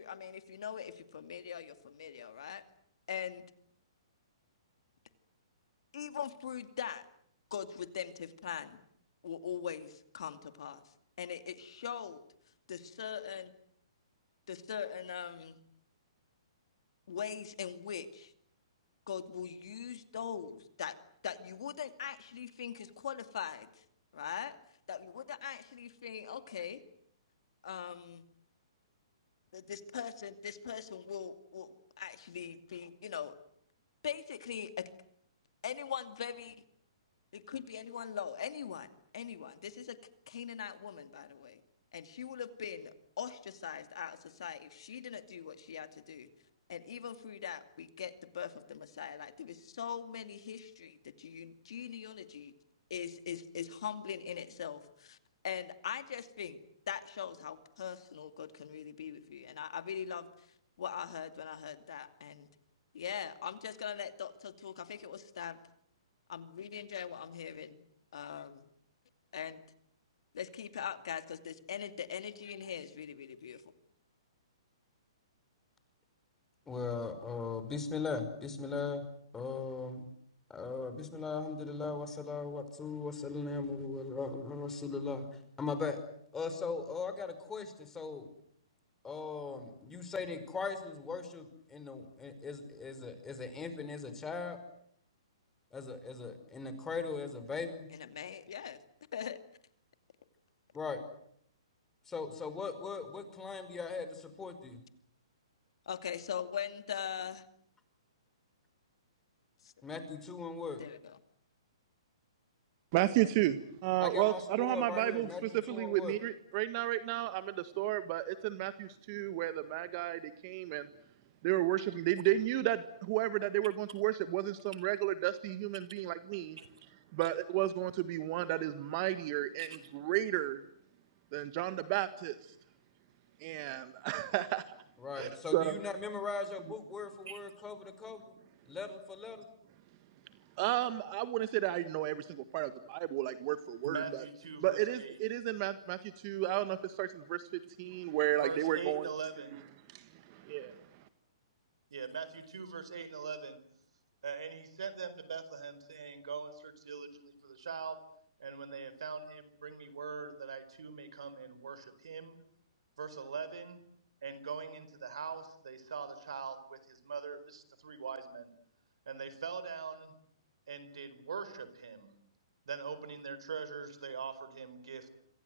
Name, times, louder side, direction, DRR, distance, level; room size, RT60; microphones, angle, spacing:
voice 1, 0.0-2.6 3.1-3.4 5.9-7.1 7.5-8.8 9.2-10.8 11.2-12.2 12.7-13.5 14.5-15.6 17.1-18.3 19.1-21.0 21.2-23.8 24.1-24.6 24.9-26.8 27.6-28.3 29.5-33.4 34.0-34.9 35.6-36.6 37.3-38.9 39.1-40.0 40.3-41.6 41.9-46.3 46.7-52.5 52.9-55.2 55.4-56.6 56.9-60.3 60.8-62.5 62.9-65.6 66.3-67.8 68.1-68.7 69.3-69.6 70.3-73.6 97.9-98.8 99.1-99.4 105.9-107.4 109.6-109.7 110.8-111.2, left 8 dB, 65° left, 10 dB, 2.5 m, -41 dB
voice 2, 76.7-79.1 79.3-80.0 80.5-85.3 85.6-86.0 86.3-88.3 89.0-94.6 95.7-97.9 100.7-101.0 102.1-104.8 109.8-110.8 114.0-115.4 115.7-116.2 135.0-138.4 138.7-139.5, left 4 dB, 10° left, 9 dB, 5.2 m, -39 dB
voice 3, 112.9-120.9 121.4-126.6 127.1-130.6 131.3-132.4 133.4-134.6 135.2-135.7 140.6-144.2 144.6-147.5 147.8-149.1 149.9-150.8, right 14 dB, 40° right, 12 dB, 1.5 m, -33 dB
voice 4, 143.8-145.2 148.4-149.6 151.9-153.6 154.2-158.0 158.4-162.4 163.0-163.8 164.2-168.5 169.1-170.1 170.7-172.1 172.7-175.1, right 5 dB, 75° right, 14 dB, 4.7 m, -42 dB
27.0 x 25.5 x 7.9 m, 0.68 s
hypercardioid pair, 135°, 3 cm